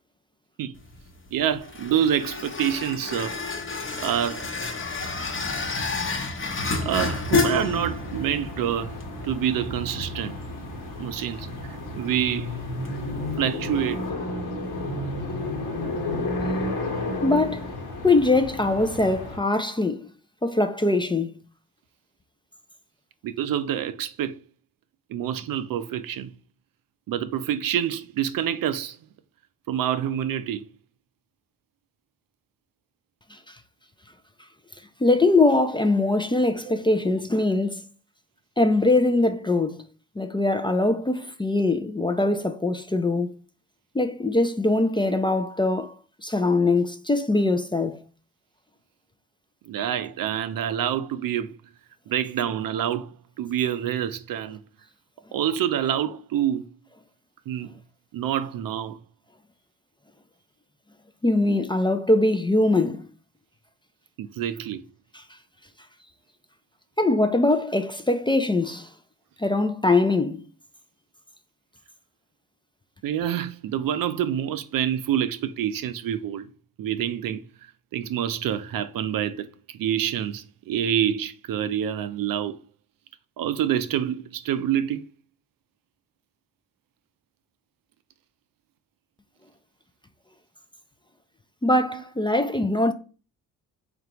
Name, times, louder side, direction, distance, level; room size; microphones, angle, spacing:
sound 1, 0.7-14.1, left 3 dB, 30° left, 1.0 m, -31 dB
voice 1, 1.3-3.4 4.0-4.5 6.8-9.0 9.2-10.4 11.0-12.5 13.4-14.1 23.2-24.4 25.1-26.3 27.1-29.0 29.7-30.7 36.7-36.8 49.7-51.5 52.1-54.6 55.3-56.6 57.5-57.7 58.1-59.0 61.5-61.6 64.2-64.8 73.0-76.5 76.8-77.4 77.9-82.6 83.4-85.0, right 10 dB, 55° right, 0.5 m, -27 dB
sound 2, 6.7-19.4, left 1 dB, 65° left, 1.3 m, -32 dB
voice 2, 17.2-17.7 18.0-20.1 20.4-21.4 33.3-33.6 35.0-37.8 38.6-39.8 40.2-43.3 43.9-45.9 46.2-48.0 61.2-63.1 65.1-65.2 67.0-68.9 69.4-70.5 91.6-92.9, left 2 dB, 10° left, 0.4 m, -22 dB
3.9 x 3.3 x 2.9 m
supercardioid pair, 55°, 41 cm